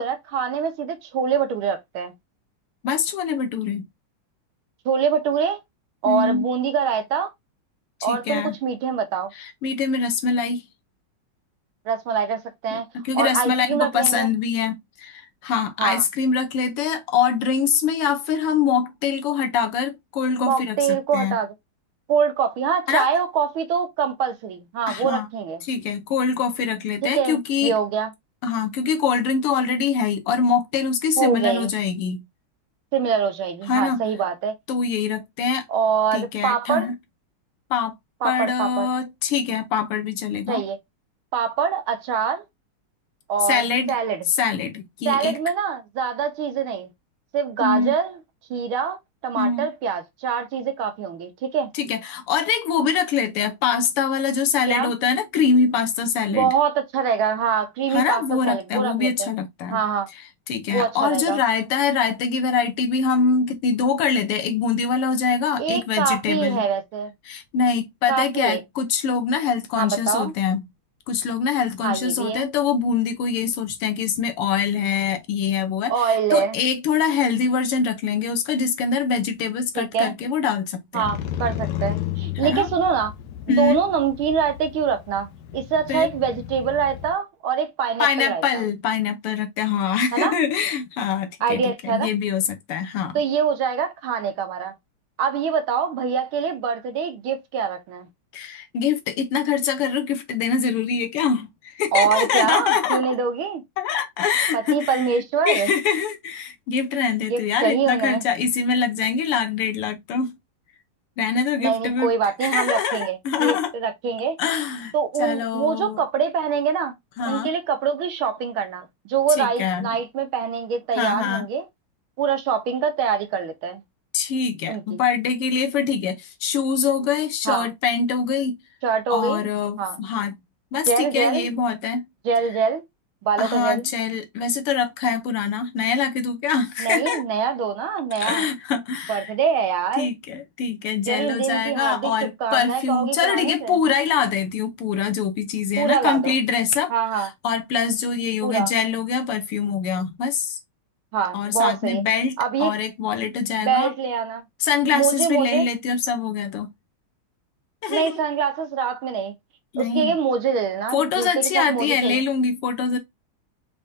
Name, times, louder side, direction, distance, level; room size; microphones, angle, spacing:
voice 1, 0.0-2.1 4.8-5.6 6.0-7.3 8.0-9.3 11.9-12.9 13.1-14.3 15.8-16.0 20.4-21.5 22.1-25.6 27.0-28.1 31.2-31.7 32.9-34.5 35.7-36.9 38.2-38.9 40.5-40.8 41.3-42.4 43.3-44.3 45.0-46.9 47.3-48.2 48.5-49.0 49.2-51.7 54.7-54.9 56.3-59.3 59.7-60.1 60.7-61.4 65.6-67.1 68.1-68.6 69.8-70.3 71.8-72.5 75.9-76.6 79.7-80.1 80.9-83.1 83.5-85.3 85.5-88.6 90.1-90.3 91.4-92.1 93.1-94.7 95.2-98.1 101.9-103.6 104.5-105.7 107.3-108.2 111.6-114.4 114.9-116.9 117.2-121.6 122.2-123.8 124.7-125.0 127.4-127.7 128.8-129.4 129.8-130.0 130.9-131.5 132.2-132.8 133.2-133.9 136.8-138.5 139.1-140.1 141.1-143.8 145.8-146.3 146.9-147.3 148.4-148.7 151.1-152.0 152.4-152.7 153.6-154.4 154.9-155.7 157.9-159.3 159.8-162.2, right 6 dB, 75° right, 1.6 m, -24 dB
voice 2, 2.8-3.9 6.1-6.5 8.0-8.5 9.4-10.6 12.7-21.4 22.9-23.1 24.9-25.3 25.6-27.7 28.4-32.2 33.7-34.0 34.7-35.7 36.1-37.0 37.7-37.9 38.2-40.6 43.5-44.0 44.4-45.4 47.6-47.9 49.4-49.7 51.7-56.5 57.9-59.8 60.5-66.6 67.3-70.6 71.1-81.0 82.4-82.7 83.5-83.8 85.9-86.1 88.0-93.2 98.3-103.0 103.8-110.3 111.2-112.1 112.4-113.7 114.4-116.0 117.2-117.5 119.4-120.0 121.0-121.5 124.1-128.6 129.1-130.4 130.7-132.1 133.4-137.2 138.2-139.3 140.0-146.9 147.2-150.6 151.3-153.9 154.6-156.7 157.8-158.2 159.7-160.1 160.9-163.0, left 6 dB, 90° left, 1.9 m, -24 dB
Motorcycle, 81.0-87.1, left 12 dB, 70° left, 1.1 m, -33 dB
5.2 x 3.4 x 2.6 m
omnidirectional pair, 2.4 m